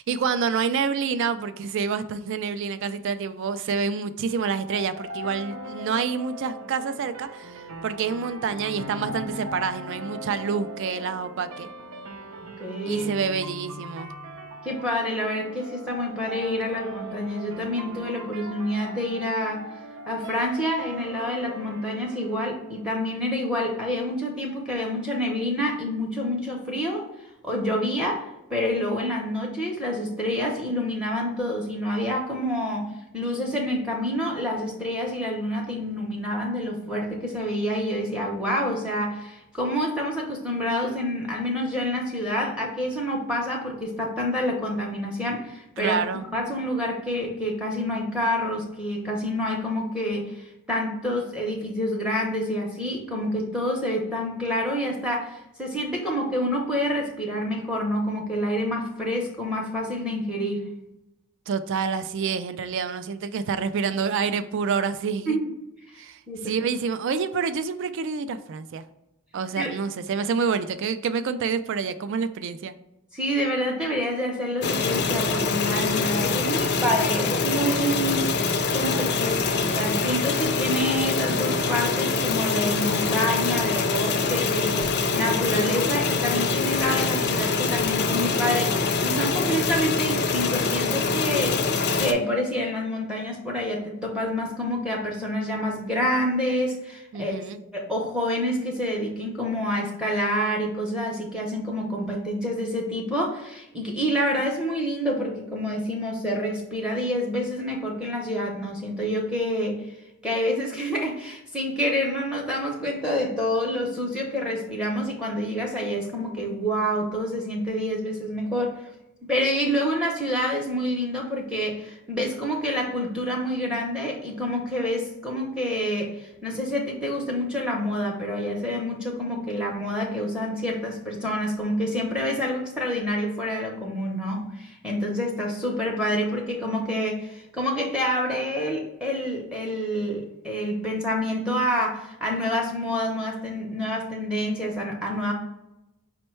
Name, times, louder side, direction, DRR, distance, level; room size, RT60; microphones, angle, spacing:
voice 1, 0.0-11.7 12.8-14.1 45.8-46.3 61.5-65.4 66.0-68.8 69.3-72.7 97.1-97.6, right 6 dB, 55° right, 11 dB, 0.3 m, -28 dB
sound 1, 4.7-23.6, right 1 dB, 90° right, 0.7 m, -39 dB
voice 2, 12.6-13.0 14.6-19.7 20.1-27.0 27.4-46.1 46.3-60.7 65.3-65.4 66.3-66.6 69.6-69.7 73.1-78.4 78.7-91.7 92.0-97.4 97.7-109.8 110.2-118.8 119.2-145.3, equal, 5° right, -1 dB, 0.6 m, -27 dB
sound 2, 74.6-92.1, left 4 dB, 50° left, 0.4 m, -24 dB
5.2 x 2.1 x 4.3 m, 0.91 s
head